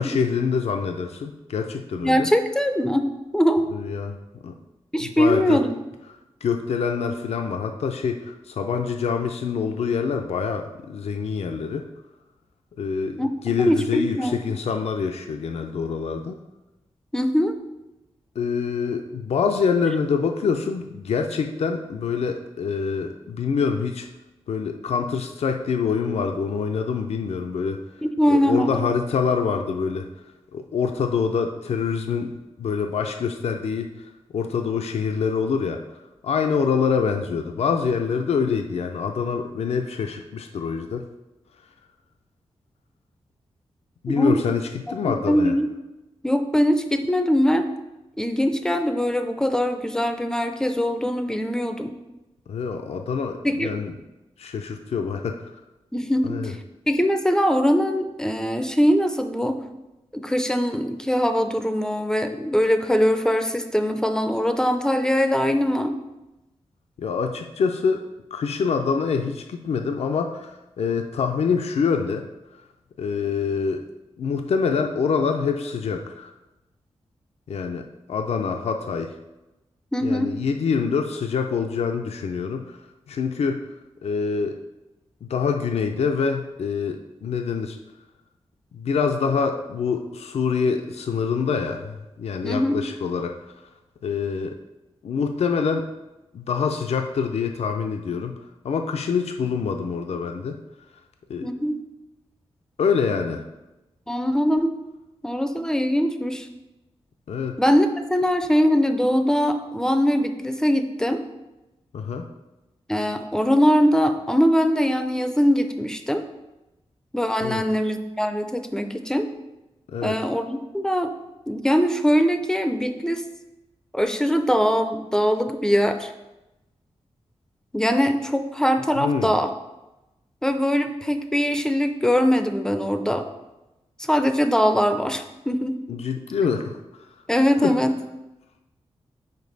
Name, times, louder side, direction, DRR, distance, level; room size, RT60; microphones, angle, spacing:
voice 1, 0.0-2.3 3.7-4.2 4.4-4.6 5.0-5.6 6.4-11.9 12.8-16.4 18.4-24.1 24.5-27.8 28.3-30.1 30.5-32.3 32.6-33.9 34.3-35.8 36.2-41.1 44.0-45.6 52.5-53.9 54.4-55.4 56.2-56.5 67.0-72.3 73.0-73.9 74.2-76.3 77.5-79.1 80.0-82.8 83.1-83.6 84.0-84.6 85.2-87.8 88.7-93.4 94.0-94.6 95.0-95.9 96.3-98.4 98.6-100.6 101.3-101.5 102.8-103.4 107.3-107.6 111.9-112.3 117.4-117.6 119.9-120.2 129.0-129.3 135.9-136.8 137.6-137.7, left 5 dB, 75° left, 5 dB, 0.4 m, -25 dB
voice 2, 2.0-3.0 3.3-3.7 4.9-5.7 13.2-13.3 13.6-14.4 17.1-17.5 28.0-28.9 44.1-44.4 45.3-45.7 46.2-47.7 48.2-52.0 53.4-53.7 55.9-56.6 56.9-59.6 60.1-65.9 79.9-80.4 92.4-92.8 101.4-101.8 104.1-104.7 105.2-106.5 107.6-111.2 112.9-116.2 117.1-119.3 120.0-121.1 121.5-123.2 123.9-126.1 127.7-129.5 130.4-133.3 134.0-135.8 137.3-137.9, equal, 5° left, 7 dB, 0.4 m, -22 dB
5.2 x 4.8 x 3.9 m, 0.99 s
wide cardioid pair, 145°, 11 cm